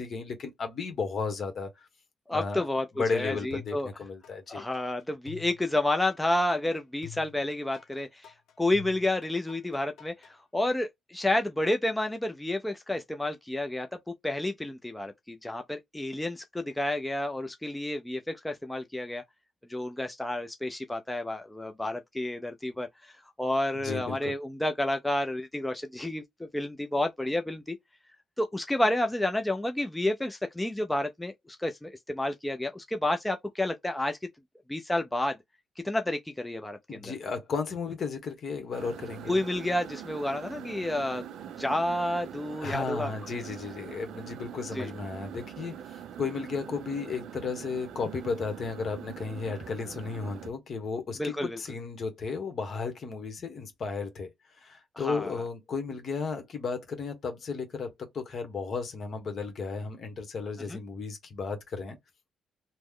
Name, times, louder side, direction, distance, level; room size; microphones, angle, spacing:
voice 1, 0.0-1.7 2.3-2.7 2.9-4.6 23.7-24.3 36.9-39.4 42.6-54.3 54.6-62.0, left 4 dB, 50° left, 1.2 m, -34 dB
voice 2, 2.3-2.9 3.1-3.9 4.5-13.9 14.2-19.2 19.7-23.1 23.4-27.8 28.4-34.2 34.7-35.4 35.8-37.1 39.3-41.2 41.6-43.1 44.7-44.9 51.2-51.6 55.0-55.4 60.7-60.8, left 1 dB, 10° left, 0.4 m, -30 dB
sound 1, 3.5-4.3 4.7-10.4, left 12 dB, 80° left, 0.8 m, -48 dB
sound 2, 38.7-50.5, right 9 dB, 80° right, 0.5 m, -43 dB
3.0 x 2.1 x 3.7 m
cardioid pair, 90°, 0 cm